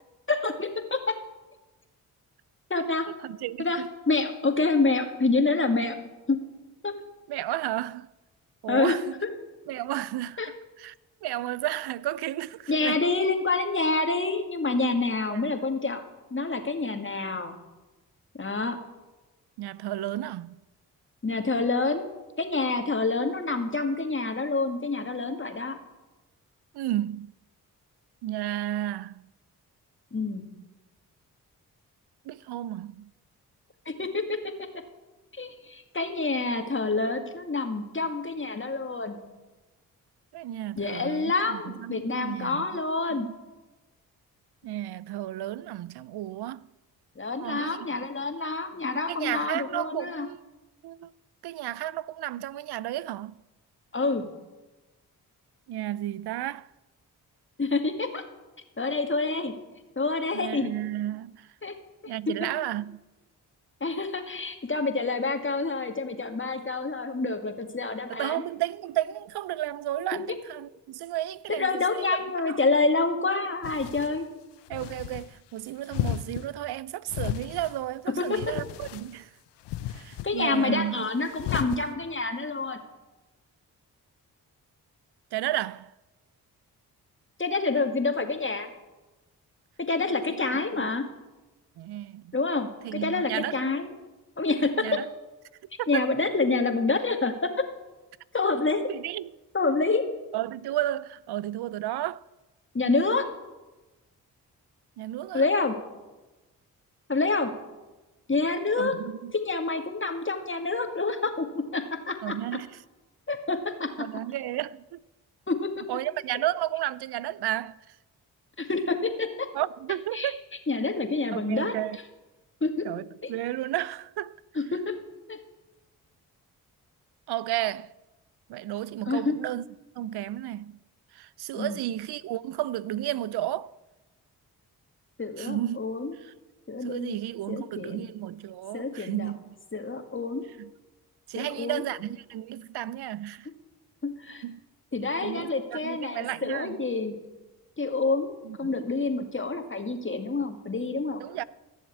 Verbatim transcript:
Sao ta? Hành trình Sao ta? Mẹo, ok mẹo, hình như nó là mẹo. mẹo á hả? Ủa, Ừ. mẹo mà mẹo mà sao lại có kiến thức? Nhà đi, liên quan đến nhà đi, nhưng mà nhà nào mới là quan trọng, nó là cái nhà nào đó. Nhà thờ lớn à? Nhà thờ lớn, cái nhà thờ lớn nó nằm trong cái nhà đó luôn, cái nhà đó lớn vậy đó. Ừ. Nhà Ừ. Big Home à? Cái nhà thờ lớn nó nằm trong cái nhà đó luôn. Cái nhà thờ Dễ lớn lắm, nằm trong Việt Nam nhà. có luôn. Nhà thờ lớn nằm trong ủa lớn Ờ, lắm, nhà đó lớn lắm, nhà đó cái không nhà lo khác được nó luôn á. cũng cái nhà khác nó cũng nằm trong cái nhà đấy hả? Ừ. Nhà gì ta? Thua đây, thua đây, thua đây. Nhà, nhà triển lãm à? Cho mày trả lời ba câu thôi, cho mày chọn ba câu thôi, không được là tao sợ đáp Tao án. bình tĩnh, bình tĩnh, không được làm rối loạn tinh thần suy nghĩ. Cái này đấu nhanh rồi, trả lời lâu quá ai chơi. Ok ok, một xíu nữa thôi, một xíu nữa thôi, em sắp sửa nghĩ ra rồi, em sắp sửa nghĩ ra rồi. Cái nhà mày đang ở nó cũng nằm trong cái nhà đó luôn. Trái đất à? Trái đất thì đâu phải cái nhà, cái trái đất là cái trái mà, đúng không? Thì cái trái đất là cái đất. trái. Không, nhà, nhà đất. Nhà và đất là nhà là bằng đất à? Không hợp lý, không hợp lý. Ờ thì thua rồi, ờ thì thua rồi đó. Nhà nước. Nhà nước hợp lý không? Hợp lý không? Nhà nước, ừ. Cái nhà mày cũng nằm trong nhà nước đúng không? Ủa nhưng mà nhà nước nó cũng nằm trên nhà đất mà. Nhà đất là cái nhà bằng đất. Okay. Trời ơi, ghê luôn đó. Ok, vậy đố chị một câu cũng đơn không kém này. Sữa ừ. gì khi uống không được đứng yên một chỗ? Sữa uống. Sữa, sữa gì khi uống không được đứng yên một chỗ? Sữa chuyển động, sữa uống. Chị hãy nghĩ đơn giản nhưng đừng nghĩ phức tạp nha. Thì đấy, nó liệt kê này, sữa gì khi uống không được đứng yên một chỗ là phải di chuyển đúng không? Phải đi đúng không? Đúng rồi.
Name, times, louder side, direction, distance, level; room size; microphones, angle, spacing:
voice 1, 0.3-1.2 2.7-3.1 3.6-6.0 6.3-6.4 6.8-6.9 8.7-9.0 9.2-9.3 10.4-10.5 12.7-16.0 16.3-17.5 18.4-18.8 21.2-22.1 22.4-25.8 30.1-30.4 33.9-34.4 35.4-39.2 40.8-43.3 47.2-50.3 53.9-54.2 57.6-58.2 58.8-59.5 60.0-60.7 61.6-61.7 62.3-62.4 63.8-68.4 70.1-70.2 71.5-74.2 78.2-78.4 80.2-82.8 87.4-88.7 89.9-91.0 92.3-93.9 94.4-94.9 95.9-97.7 98.3-98.8 99.5-100.1 102.7-103.3 105.3-105.7 107.1-107.5 108.3-108.9 109.3-112.4 113.3-113.9 115.5-115.7 118.6-119.5 120.1-120.3 120.7-121.7 122.6-122.9 123.2-123.3 124.7-124.9 125.3-125.4 129.1-129.4 131.5-131.8 135.2-136.1 136.7-137.2 137.5-138.1 138.7-139.3 139.7-140.5 141.3-141.8 144.0-144.4 144.9-147.2 147.8-151.2, left 3 dB, 30° left, 2.2 m, -27 dB
voice 2, 3.2-3.9 7.3-8.1 8.6-9.1 9.7-10.9 11.2-13.0 15.3-15.6 19.6-20.6 26.7-27.3 28.2-29.2 32.3-33.1 40.3-42.7 43.1-43.4 44.6-46.7 47.4-47.9 48.2-48.3 49.1-50.4 50.8-51.1 51.4-53.4 55.7-56.7 60.3-61.5 62.1-63.0 68.1-72.1 72.5-72.6 74.7-79.3 79.9-81.1 85.3-85.9 90.8-90.9 91.8-92.3 92.8-93.6 94.8-95.1 95.8-96.1 98.9-99.3 100.3-102.2 105.0-105.5 108.8-109.3 112.2-112.7 114.0-115.0 115.9-117.8 119.5-120.4 121.3-122.0 122.8-124.4 127.3-127.9 128.5-129.6 130.0-130.8 131.1-133.7 135.4-135.8 136.2-136.3 136.8-139.4 140.6-140.7 141.3-143.5 144.4-144.6 145.2-146.8 148.4-148.6 151.2-151.4, right 13 dB, 70° right, 0.5 m, -32 dB
sound 1, 73.6-74.2 74.7-75.3 75.9-76.5 77.1-77.8 78.2-79.1 79.6-80.3 81.3-81.8, left 12 dB, 90° left, 0.7 m, -34 dB
15.0 x 7.2 x 8.5 m
supercardioid pair, 45°, 40 cm